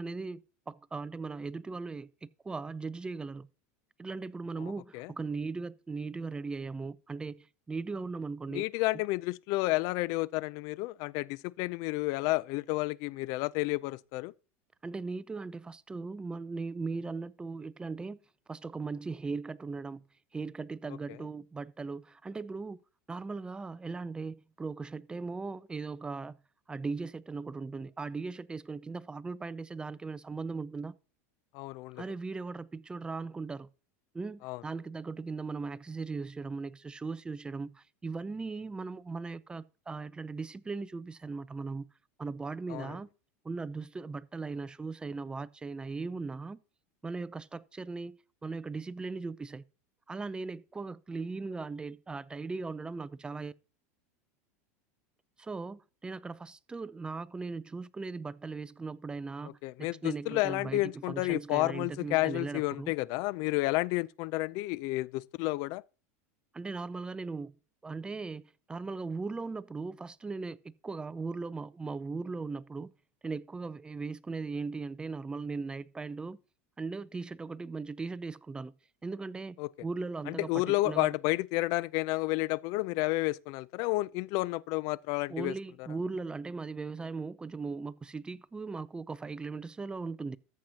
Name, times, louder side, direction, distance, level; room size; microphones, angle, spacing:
voice 1, 0.0-3.5 4.0-8.6 14.8-18.2 18.5-20.0 20.3-22.8 23.1-26.4 26.7-31.0 32.0-33.7 34.1-41.9 42.2-43.1 43.4-46.6 47.0-49.6 50.1-53.5 55.4-62.9 66.5-67.6 67.8-68.4 68.7-72.9 73.2-76.4 76.8-78.7 79.0-81.1 85.3-90.4, right 4 dB, 10° right, 0.4 m, -38 dB
voice 2, 4.6-5.1 8.5-14.3 31.5-32.0 34.4-34.6 42.7-42.9 59.6-65.8 79.6-79.7 80.3-85.5, left 20 dB, 55° left, 0.4 m, -31 dB
14.0 x 7.6 x 2.8 m
supercardioid pair, 125°, 8 cm